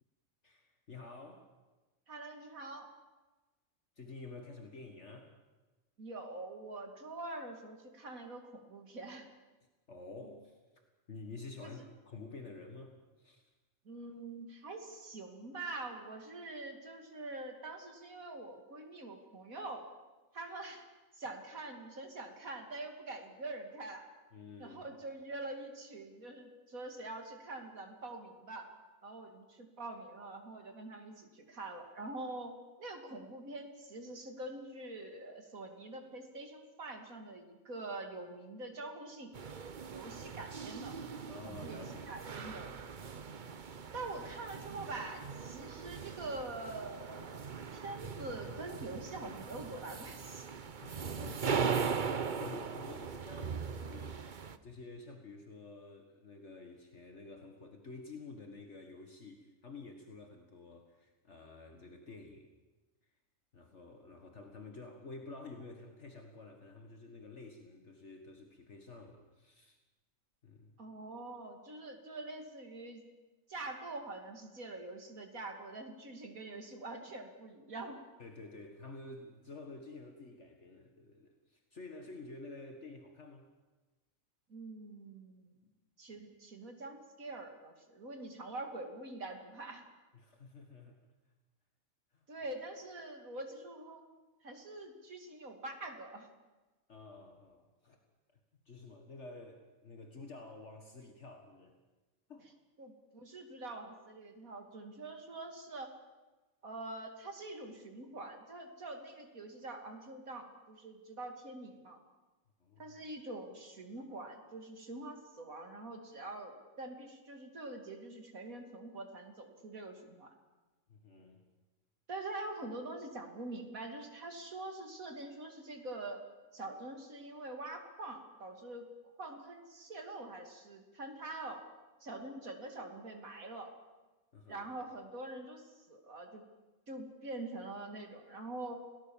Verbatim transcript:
你好，Hello，你好。最近有没有看什么电影啊？有，我周二的时候去看了一个恐怖片，哦，你你是喜欢就是恐怖片的人吗？嗯还行吧。我是就是当时是因为我闺蜜我朋友她们想看，女生想看，但又不敢一个人看，然嗯，后就约了一群，就是说谁要去看咱们报名吧。然后我就去报名了，然后我就跟他们一起去看了。然后那个恐怖片其实是根据索尼的 PlayStation 五上的一个有名的交互性游戏改编的，恐怖游戏哦，改编的。但我看了之后吧，其实这个片子跟游戏好像没有多大关系。这些像比如说那个以前那个很火的堆积木的那个游戏，他们也出了很多呃这个电影，然后然后他们他们就我也不知道有没有太太相关了，反正他们就是那个类型都是都是匹配上了。嗯，哦，就是就是类似于架构好像是借了游戏的架构，但是剧情跟游戏完全不一样。对对对，他们都之后都进行了自己改编了，对对对。所以呢，所以你觉得那个电影好看吗？嗯，挺挺多 jump scare 的倒是，如果你常玩鬼屋，应该不怕。对，但是逻辑说还是剧情有 bug。啊啊，就是什么那个那个主角往死里跳，是不是？不不是主角往死里跳，准确说是，呃，它是一种循环，叫叫那个游戏叫 Until Dawn，就是直到天明嘛。它是一种循环，就是循环死亡，然后只要但必须就是最后的结局是全员存活才能走出这个循环。嗯哼，但是它有很多东西讲不明白，就是他说是设定说是这个小镇是因为挖矿导致矿坑泄漏还是坍塌了，小镇整个小镇被埋了，然嗯哼，后很多人就死了，就就变成了那种，然后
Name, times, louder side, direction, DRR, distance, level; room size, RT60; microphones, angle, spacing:
voice 1, 0.4-1.5 4.0-5.3 9.9-10.6 11.1-13.5 24.3-24.9 41.3-42.2 50.8-54.2 54.6-62.5 63.5-69.8 70.4-70.8 78.2-83.5 85.6-85.7 90.1-91.0 92.1-92.3 96.9-98.0 98.7-101.8 102.3-102.5 112.6-113.0 120.9-121.4 134.3-134.8, left 3 dB, 55° left, 4 dB, 2.0 m, -50 dB
voice 2, 2.1-2.9 6.0-9.3 11.6-11.8 13.8-19.9 20.3-20.9 21.1-24.1 24.6-28.7 29.0-32.5 32.8-39.3 39.9-41.0 41.4-42.7 43.9-47.4 47.7-50.5 70.8-73.0 73.5-78.0 84.5-85.5 86.0-89.9 92.3-94.0 94.4-96.3 102.8-105.9 106.6-112.0 112.8-120.3 122.1-126.2 126.5-128.9 129.2-131.6 132.0-133.7 134.5-136.4 136.9-138.8, right 2 dB, 85° right, 4 dB, 3.1 m, -45 dB
sound 1, 39.3-54.6, right 6 dB, 40° right, 0.9 m, -40 dB
28.5 x 18.5 x 7.3 m, 1.2 s
omnidirectional pair, 1.4 m